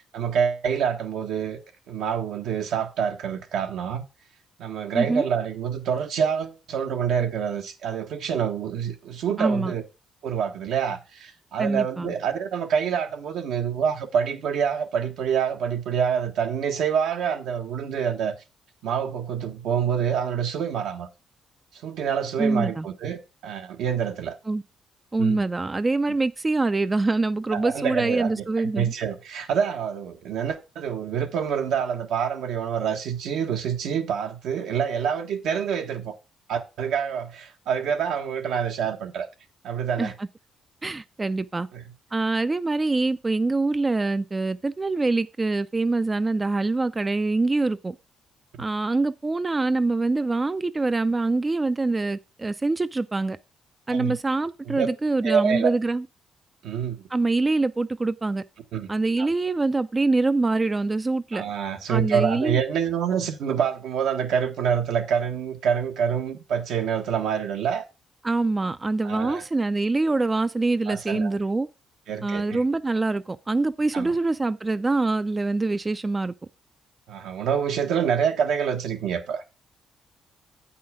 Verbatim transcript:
நம்ம கையில ஆட்டும்போது மாவு வந்து சாஃப்ட்டா இருக்கிறதுக்கு காரணம், நம்ம ம்ஹ்ம். கிரைண்டர்ல அரைக்கும்போது தொடர்ச்சியாக சுழன்று கொண்டே இருக்கிறது. ஸ் அது ஃபிரிக்ஷன உ சூட்ட ஆமா. வந்து உருவாக்குது இல்லையா? அதுல கண்டிப்பா. வந்து அதே நம்ம கையில ஆட்டும்போது மெதுவாக படிப்படியாக, படிப்படியாக, படிப்படியாக அது தன்னிசைவாக அந்த உளுந்து அந்த மாவு பக்குவத்துக்கு போகும்போது, அதனுடைய சுவை மாறாம இருக்கும். சூட்டினால சுவை மாறி உண்மதான். போகுது, அ இயந்திரத்துல. ம். ம். உண்மதான். அதே மாரி மிக்ஸியும் அதேதான். நமக்கு ரொம்ப நல்ல சூடாயி அந்த சுவை வரும். நிச்சயம். அதான் அது என்னது ஒரு விருப்பம் இருந்தால் அந்த பாரம்பரிய உணவ ரசிச்சு, ருசிச்சு, பார்த்து எல்லாம் எல்லாவற்றையும் தெரிந்து வைத்திருப்போம். அதுக்காக அதுக்காக தான் உங்ககிட்ட நான் இத ஷேர் பண்றேன். அப்படித்தானே? கண்டிப்பா. அ அதே மாரி இப்போ எங்க ஊர்ல இந்த திருநெல்வேலிக்கு ஃபேமஸான அந்த ஹல்வா கடை இங்கேயும் இருக்கும். அ அங்க போனா நம்ம வந்து வாங்கிட்டு வராம, அங்கேயே வந்து அந்த அ செஞ்சுட்ருப்பாங்க. அது ம். நம்ம இந்த சாப்பிடுறதுக்கு ஒரு இலையில. ஐம்பது கிராம் ம். ஆமா இலையில போட்டு குடுப்பாங்க. ம். அந்த இலையே வந்து அப்படியே நிறம் மாறிடும் அந்த சூட்ல. ஆ அந்த சூட்டோட அந்த இலை எண்ணெயோட சேர்ந்து பார்க்கும்போது அந்த கருப்பு நிறத்துல கருண் கரும் கரும் பச்சை நிறத்துல மாறிடும்ல? ஆமா. அந்த ஆ வாசனை, அந்த இலையோட வாசனையும் இதுல வாசனை சேர்ந்துரும். அ இயற்கை. அது ரொம்ப நல்லாருக்கும். அங்க போய் சுட ஆமா. சுட சாப்பிடுறது தான் அதுல வந்து விசேஷமா இருக்கும். ஆஹா, உணவு விஷயத்துல நெறைய கதைகள் வச்சிருக்கீங்க அப்ப.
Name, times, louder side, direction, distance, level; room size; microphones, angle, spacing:
voice 1, 0.1-1.6 1.9-4.0 4.6-9.8 10.2-18.4 18.8-21.1 21.8-24.4 25.2-25.4 27.5-28.4 28.7-36.1 36.5-39.3 39.6-40.1 41.7-41.8 53.9-54.2 54.7-54.9 55.2-55.7 56.6-57.1 58.7-58.9 59.2-59.3 61.3-67.8 69.0-69.4 70.9-71.3 72.1-72.6 73.9-74.1 77.1-79.4, right 7 dB, 80° right, 1.3 m, -26 dB
voice 2, 4.9-5.2 9.4-9.7 11.6-12.1 22.4-22.9 24.5-24.6 25.1-28.9 40.0-40.3 40.8-41.7 42.1-48.0 48.6-53.4 53.9-56.1 57.1-58.4 58.9-61.4 61.9-62.6 68.2-71.7 72.2-76.3, right 3 dB, 20° right, 0.4 m, -24 dB
8.6 x 5.7 x 4.8 m
cardioid pair, 90°, 0 cm